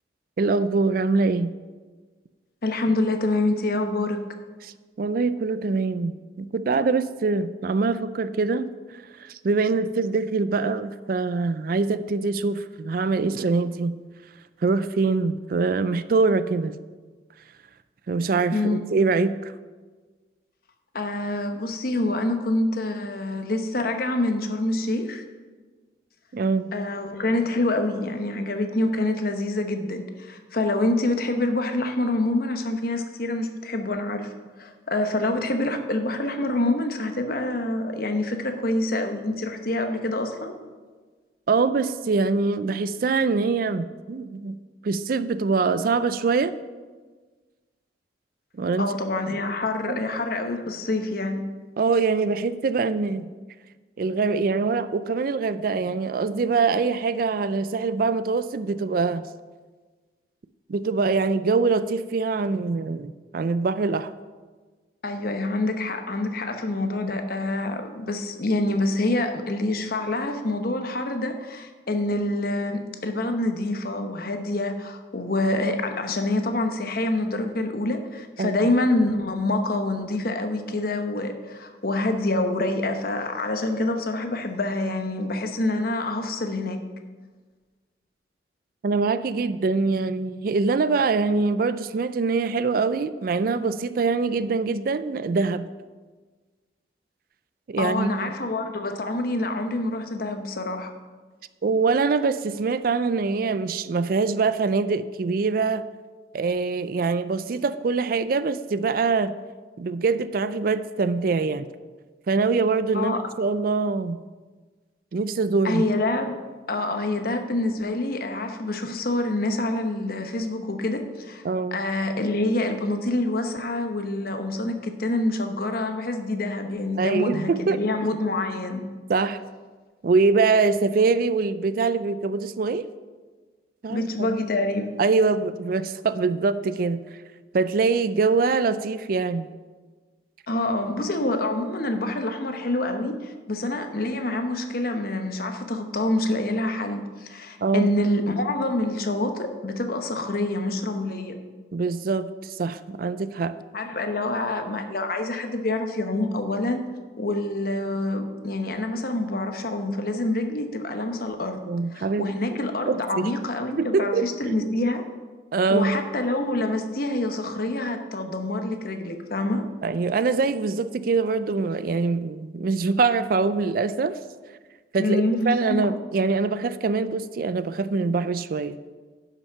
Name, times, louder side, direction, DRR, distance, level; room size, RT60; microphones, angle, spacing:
voice 1, 0.4-1.5 4.6-8.7 9.2-14.0 14.6-16.7 18.1-19.5 26.3-26.7 41.5-44.6 44.8-46.5 48.5-48.9 49.9-50.0 51.8-53.3 54.0-59.2 60.7-64.1 78.4-78.6 88.8-95.7 97.7-98.3 101.6-105.8 106.3-109.3 109.8-111.7 112.3-114.2 115.1-115.8 121.4-121.8 127.0-127.8 129.1-129.4 130.0-132.9 133.8-134.3 135.0-137.0 137.5-139.5 147.6-147.9 151.7-153.6 161.7-162.3 162.9-163.3 163.8-164.7 165.5-166.0 169.8-174.2 174.9-178.8, right 4 dB, 50° right, 14 dB, 0.4 m, -24 dB
voice 2, 2.6-4.2 18.5-18.9 20.9-25.2 26.7-34.3 34.6-40.5 48.8-51.4 65.0-86.8 97.8-100.9 112.9-113.2 115.6-116.4 116.7-121.4 121.7-128.8 133.9-135.0 140.5-151.4 153.7-156.8 157.2-161.6 161.9-165.0 165.7-169.6 175.0-175.9, left 2 dB, 55° left, 6 dB, 0.9 m, -26 dB
11.0 x 6.0 x 5.6 m, 1.4 s
head